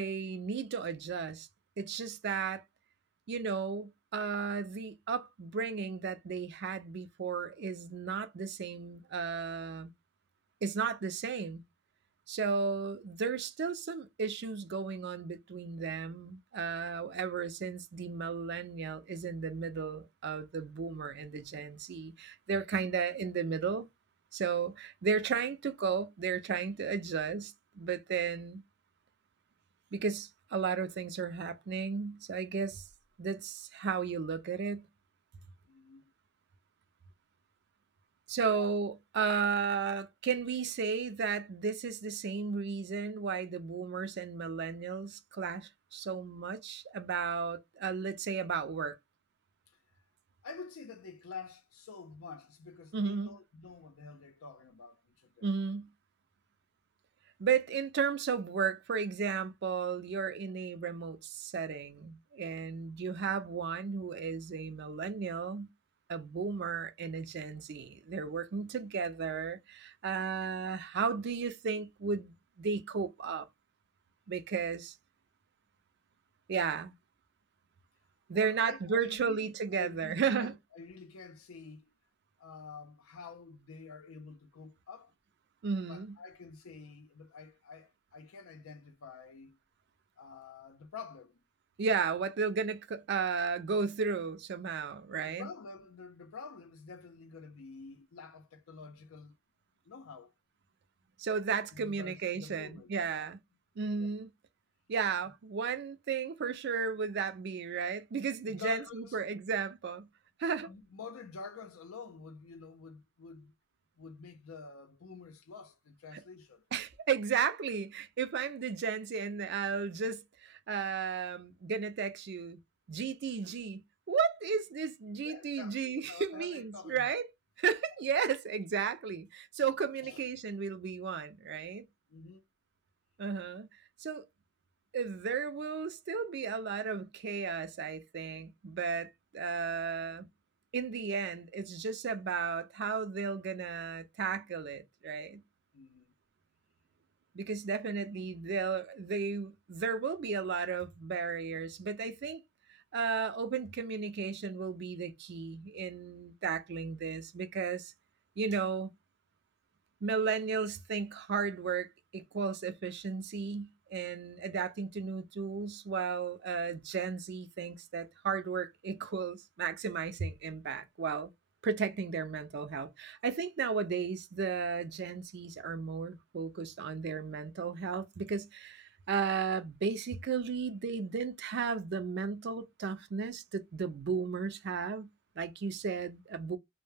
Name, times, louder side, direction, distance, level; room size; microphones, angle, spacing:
voice 1, 0.0-1.5 1.8-2.6 3.3-9.9 10.6-11.6 12.3-23.9 24.3-28.6 29.9-32.8 33.2-34.9 38.3-49.0 52.9-53.3 55.4-55.9 57.4-65.7 66.1-73.5 74.3-74.9 76.5-76.9 78.3-80.5 85.6-86.2 91.8-95.5 101.2-103.4 103.8-104.3 104.9-110.1 110.4-110.7 116.1-116.2 116.7-122.6 122.9-127.3 127.6-131.9 133.2-133.7 134.0-134.2 134.9-140.3 140.7-145.4 147.3-152.4 152.9-157.9 158.4-158.9 160.0-171.3 171.6-185.1 185.4-186.6, right 6 dB, 55° right, 0.4 m, -34 dB
voice 2, 35.7-36.0 38.5-38.7 50.4-55.5 78.3-81.9 82.4-85.1 85.9-89.6 90.2-91.4 95.1-99.4 99.9-100.3 101.7-103.3 104.0-104.1 108.5-109.2 110.6-113.5 114.0-116.6 125.2-127.2 130.0-130.2 132.1-132.4 145.7-146.1, left 5 dB, 85° left, 0.5 m, -48 dB
2.2 x 2.1 x 3.2 m
head